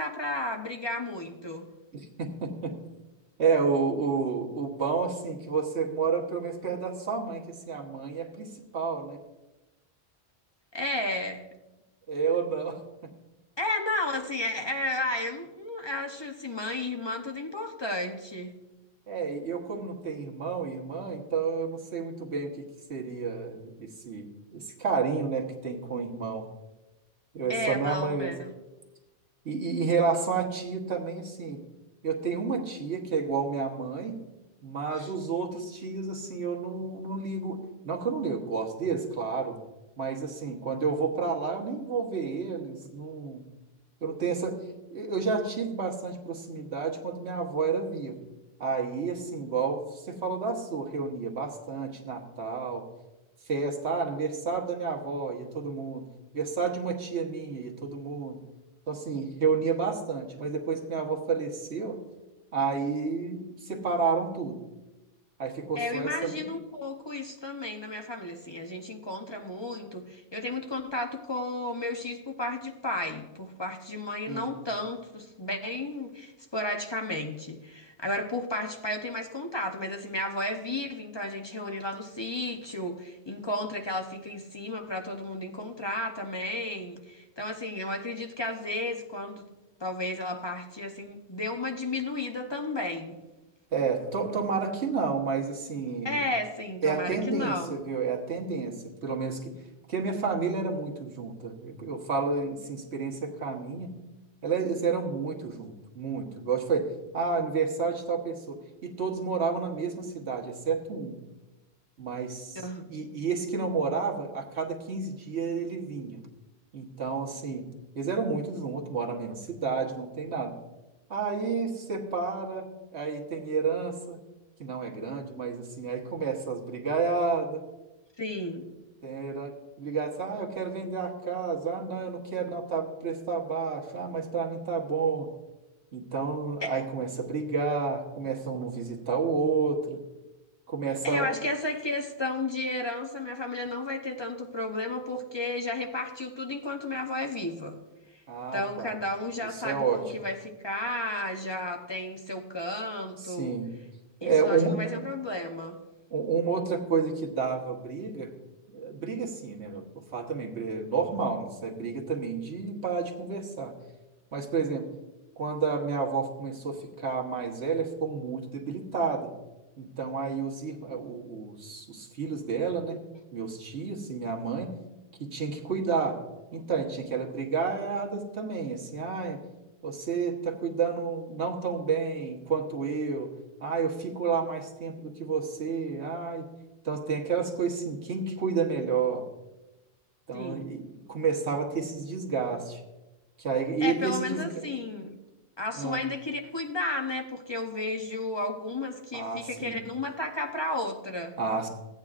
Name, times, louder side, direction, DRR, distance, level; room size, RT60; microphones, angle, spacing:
voice 1, 0.0-1.7 10.7-11.5 13.6-18.5 27.5-28.5 34.9-35.1 65.8-89.5 89.8-93.2 96.0-97.8 112.6-112.8 128.2-128.7 136.6-136.7 141.0-147.8 148.5-153.6 154.2-155.8 190.3-190.7 193.8-195.1 195.6-201.4, left 2 dB, 30° left, 4 dB, 0.7 m, -33 dB
voice 2, 2.2-2.8 3.4-9.2 12.1-13.1 19.1-26.5 27.3-28.4 29.4-31.6 32.0-34.2 34.6-39.6 40.0-43.5 44.0-48.2 48.6-52.9 53.5-58.5 58.9-62.0 62.5-64.6 65.4-66.5 74.3-74.6 93.7-96.2 96.8-99.6 99.9-104.0 104.4-111.2 112.0-112.6 112.9-116.2 116.7-120.6 121.1-124.2 124.6-127.6 129.0-135.3 135.9-140.0 140.7-141.4 148.3-148.9 149.4-150.0 153.2-153.7 154.2-155.0 156.1-158.4 158.7-163.8 164.3-165.0 165.4-169.4 169.8-173.0 173.3-174.8 175.2-176.3 176.5-179.4 179.8-186.5 186.8-189.2 190.3-192.8 193.4-194.7 195.7-196.1 199.1-199.8 201.4-201.7, right 5 dB, 70° right, 1 dB, 1.5 m, -30 dB
16.0 x 8.9 x 2.4 m, 1.0 s
omnidirectional pair, 1.2 m